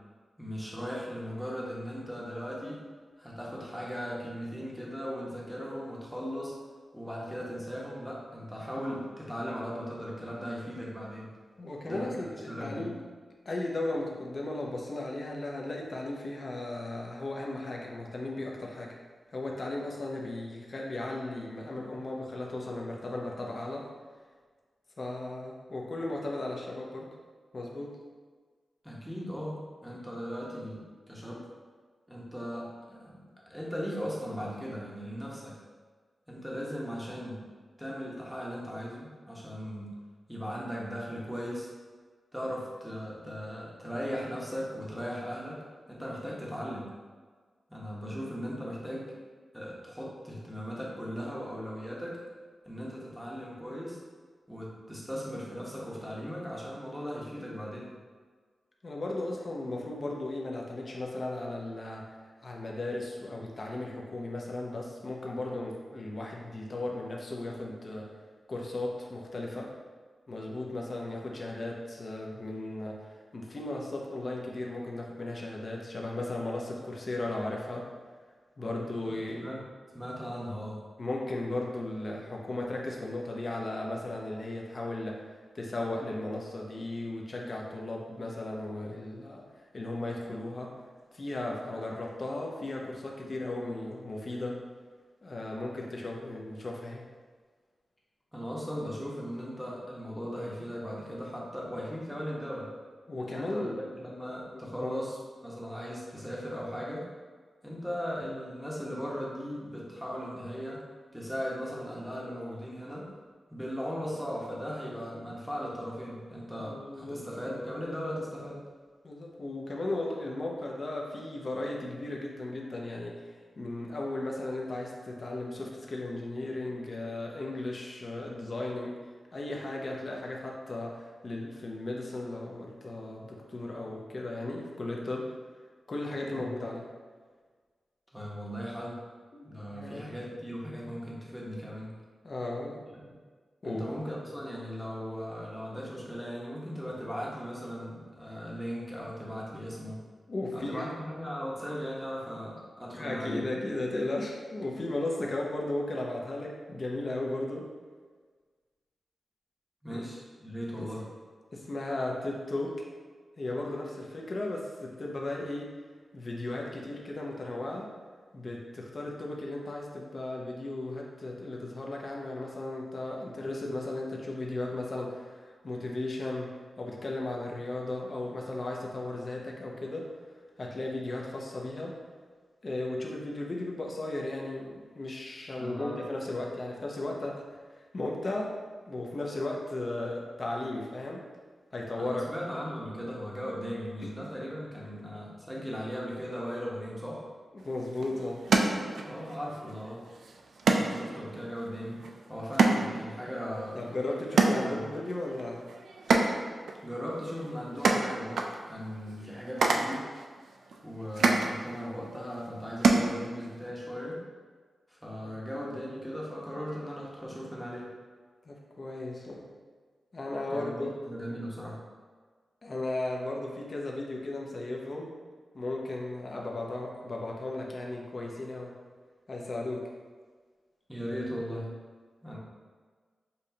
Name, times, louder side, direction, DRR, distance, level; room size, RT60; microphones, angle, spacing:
voice 1, 0.4-2.8 3.2-6.6 6.9-11.4 11.9-12.9 28.8-31.5 32.1-33.2 33.5-35.6 36.3-37.5 37.8-39.9 40.3-41.7 42.3-46.9 47.7-49.1 49.5-52.2 52.6-54.0 54.5-57.9 79.3-79.6 79.9-80.8 98.3-102.7 103.2-107.1 107.6-110.8 111.1-113.1 113.5-118.6 136.3-136.5 138.1-139.0 139.4-142.0 142.9-143.1 143.6-150.1 150.5-153.4 159.8-161.1 185.6-186.0 192.0-197.2 199.0-200.1 200.7-202.0 202.3-203.8 204.3-204.8 206.8-210.1 210.8-214.2 214.9-217.9 220.5-221.8 230.9-231.7 232.2-232.4, equal, ahead, -5 dB, 1.2 m, -38 dB
voice 2, 11.6-13.0 13.4-19.0 19.3-23.9 25.0-27.1 27.5-28.0 48.0-48.1 58.8-62.1 62.4-68.1 68.5-69.7 70.3-77.9 78.6-79.5 81.0-85.2 85.5-89.4 89.7-90.8 91.1-94.6 95.2-97.1 103.1-103.8 104.5-105.0 116.6-117.2 119.0-129.0 129.3-135.4 135.9-136.9 139.3-139.4 139.7-140.1 142.2-142.8 143.6-143.8 150.3-150.9 152.9-157.7 159.9-160.0 160.8-160.9 161.5-162.8 163.4-165.7 166.1-167.9 168.3-180.1 180.6-182.0 182.6-187.4 187.8-188.6 188.9-191.3 191.7-192.2 194.0-194.1 197.5-198.5 203.7-205.7 215.1-215.3 218.4-219.5 220.1-220.9 222.6-225.1 225.5-228.8 229.3-229.9, left 2 dB, 50° left, -1 dB, 0.8 m, -36 dB
Cardboard tube hitting walls, 197.6-213.7, right 3 dB, 90° right, 0.4 m, -30 dB
6.9 x 2.6 x 2.8 m, 1.5 s
cardioid pair, 75°, 0 cm